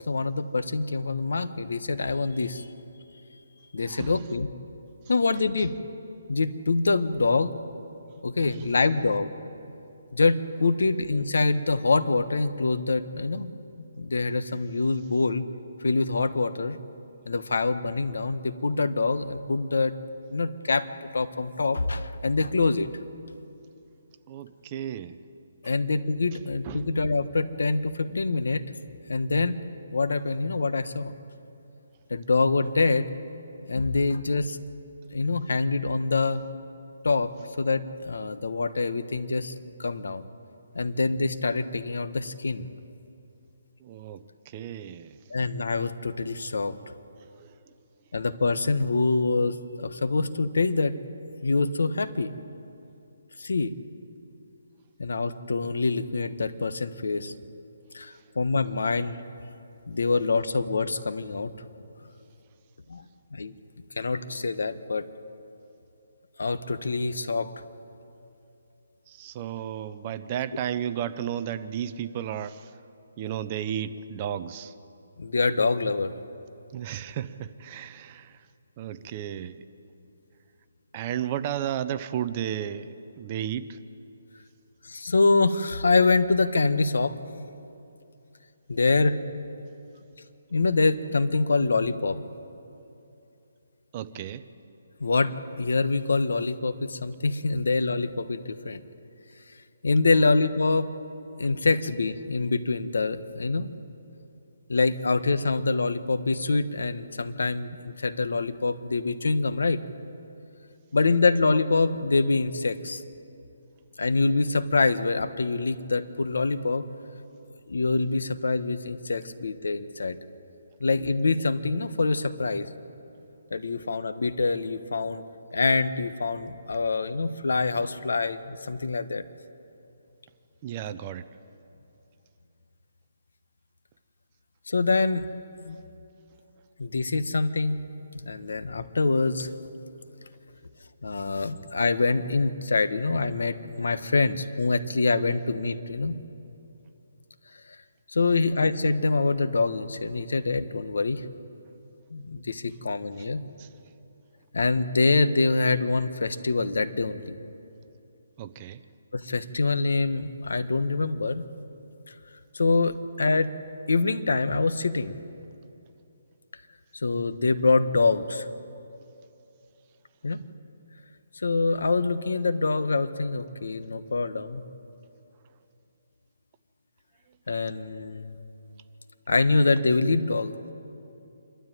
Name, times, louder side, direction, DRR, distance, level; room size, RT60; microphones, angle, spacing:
voice 1, 0.1-2.7 3.7-4.5 5.1-5.7 6.3-7.5 8.2-9.3 10.1-13.5 14.0-15.4 15.8-16.8 17.2-20.0 20.3-22.9 25.6-28.6 29.1-29.6 29.9-31.1 32.1-33.1 33.7-34.6 35.1-36.5 37.0-39.5 39.8-40.2 40.7-42.7 45.3-46.7 48.1-51.0 51.4-52.3 53.4-53.7 55.0-57.3 57.9-59.2 59.9-61.5 62.9-63.0 63.3-63.5 64.0-65.0 66.4-67.5 75.2-76.1 84.9-87.1 88.7-89.5 90.5-92.2 95.0-98.8 99.8-100.9 101.4-103.7 104.7-109.8 110.9-113.0 114.0-116.9 117.7-120.2 120.8-122.7 123.5-125.2 125.5-129.2 134.7-135.2 135.6-135.8 136.8-137.8 138.1-139.5 141.0-146.2 148.1-151.2 152.1-153.4 154.5-157.4 159.1-161.4 162.1-162.2 162.5-163.5 163.9-165.1 166.9-168.5 170.2-170.4 171.3-174.6 177.5-178.3 179.3-180.5, left 3 dB, 80° left, 11 dB, 1.2 m, -25 dB
voice 2, 3.8-4.2 24.3-25.2 26.6-26.8 43.8-45.2 47.4-47.6 69.1-72.7 73.2-74.7 76.7-78.4 78.8-79.6 80.9-83.8 93.9-94.4 100.1-100.2 130.6-131.3 153.6-153.7 158.4-158.8, right 10 dB, 25° right, 12 dB, 0.6 m, -33 dB
27.0 x 12.5 x 9.1 m, 2.7 s
hypercardioid pair, 170°, 0 cm